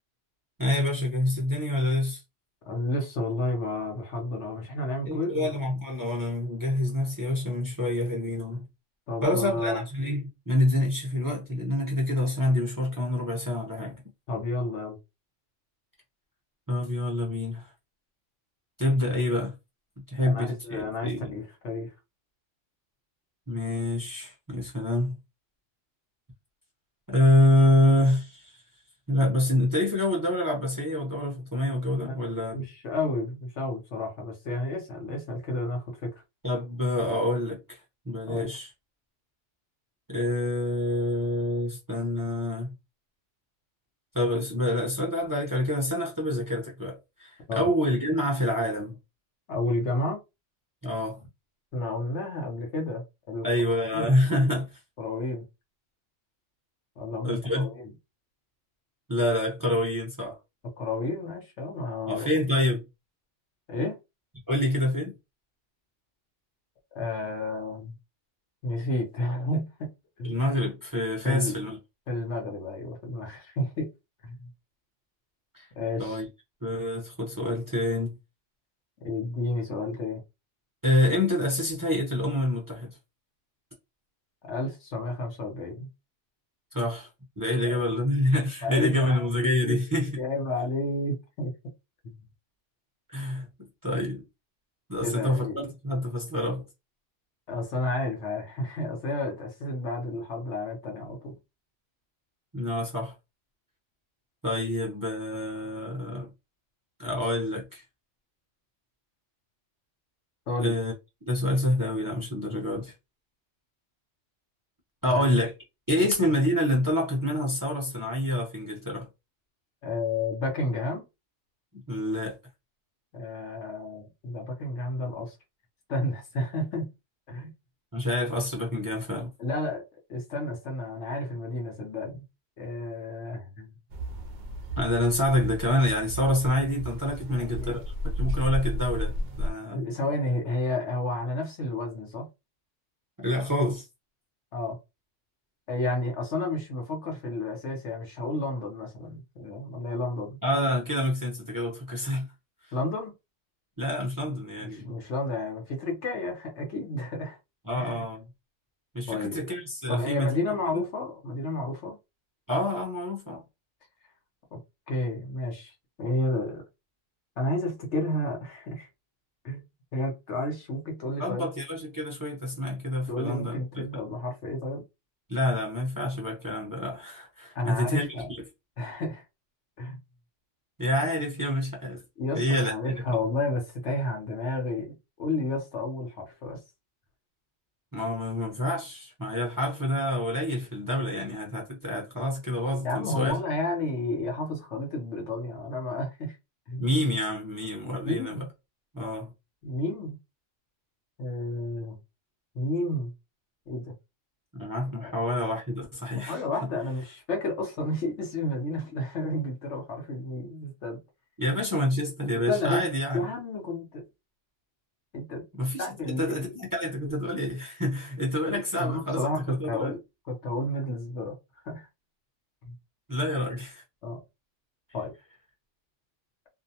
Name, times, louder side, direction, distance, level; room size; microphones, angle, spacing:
voice 1, 0.6-2.2 5.1-8.7 9.2-14.0 16.7-17.7 18.8-19.5 20.1-21.3 23.5-25.1 27.1-28.6 29.1-32.5 36.4-37.8 38.0-38.7 40.1-42.7 44.1-49.0 50.8-51.2 53.4-54.7 57.2-57.7 59.1-60.4 62.1-62.8 64.5-65.2 70.2-71.8 75.5-75.7 76.0-76.2 76.6-78.2 80.8-83.0 86.7-87.1 87.4-90.2 93.1-94.2 94.9-96.6 102.5-103.1 104.4-106.3 107.0-107.8 110.6-110.9 111.3-112.9 115.0-115.5 115.9-119.1 121.7-122.4 127.9-129.3 134.8-139.9 143.2-143.9 150.4-152.3 153.8-154.9 157.6-158.3 158.9-160.8 162.5-163.4 171.2-174.0 175.3-178.4 180.8-182.0 182.3-183.0 187.9-193.4 196.8-198.4 198.9-199.3 204.5-206.4 211.4-213.2 215.5-219.9 223.1-223.8, left 1 dB, 20° right, 0.7 m, -27 dB
voice 2, 2.6-5.6 9.1-9.8 14.3-15.0 20.2-21.9 32.5-36.1 38.3-38.5 47.5-47.7 49.5-50.2 51.7-54.1 55.0-55.4 57.0-57.9 60.8-62.3 63.7-64.0 66.9-68.0 68.6-69.9 70.2-70.4 71.2-71.6 72.1-73.9 74.2-74.4 75.8-76.2 79.0-80.2 84.5-85.9 87.6-87.9 88.6-89.2 89.6-89.8 90.2-91.5 92.0-92.2 93.9-94.0 95.0-95.6 97.5-101.4 110.5-110.8 115.1-115.2 119.8-121.0 123.1-125.4 125.9-126.9 127.3-127.5 129.4-129.8 130.1-132.3 132.6-133.7 137.3-137.8 139.7-142.3 144.5-144.8 145.7-150.4 152.7-153.1 154.6-157.4 157.7-158.0 159.1-159.4 159.9-162.0 164.5-165.7 166.0-166.6 167.4-168.9 169.4-169.6 169.9-171.5 172.6-172.7 173.1-174.8 177.5-178.3 178.8-179.2 179.8-180.0 182.2-184.9 185.2-186.6 192.8-196.4 196.7-196.9 198.0-198.5 199.6-200.2 201.2-202.0 202.5-203.1 203.7-203.9 205.0-205.1 206.1-211.0 211.5-211.6 212.5-212.8 213.1-214.0 215.1-215.4 215.8-216.5 218.4-220.0 220.3-221.3 221.6-221.9 222.6-222.8 224.0-224.2 224.9-225.1, left 2 dB, 70° left, 1.1 m, -31 dB
sound 1, 133.9-139.5, equal, 65° right, 0.7 m, -33 dB
2.6 x 2.1 x 2.7 m
omnidirectional pair, 1.2 m